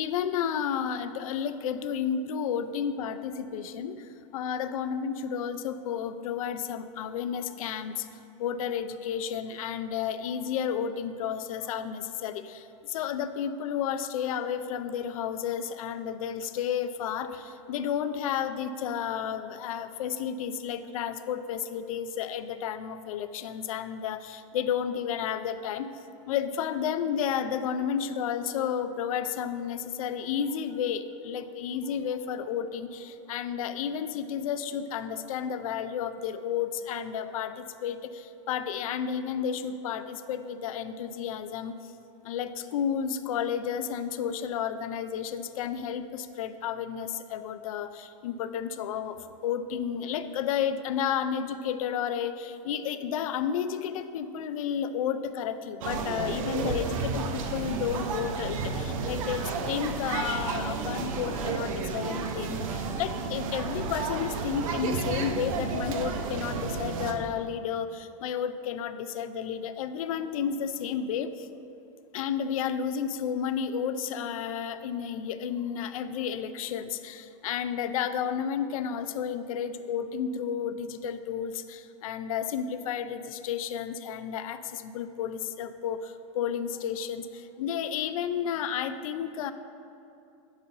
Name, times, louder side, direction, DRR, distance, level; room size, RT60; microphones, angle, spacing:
voice 1, 0.0-8.1 8.4-25.9 26.3-41.7 42.2-71.5 72.1-89.5, left 8 dB, 85° left, 11 dB, 0.4 m, -32 dB
sound 1, 55.8-67.1, right 4 dB, 75° right, 0.6 m, -32 dB
5.6 x 4.8 x 5.4 m, 2.7 s
supercardioid pair, 170°, 17 cm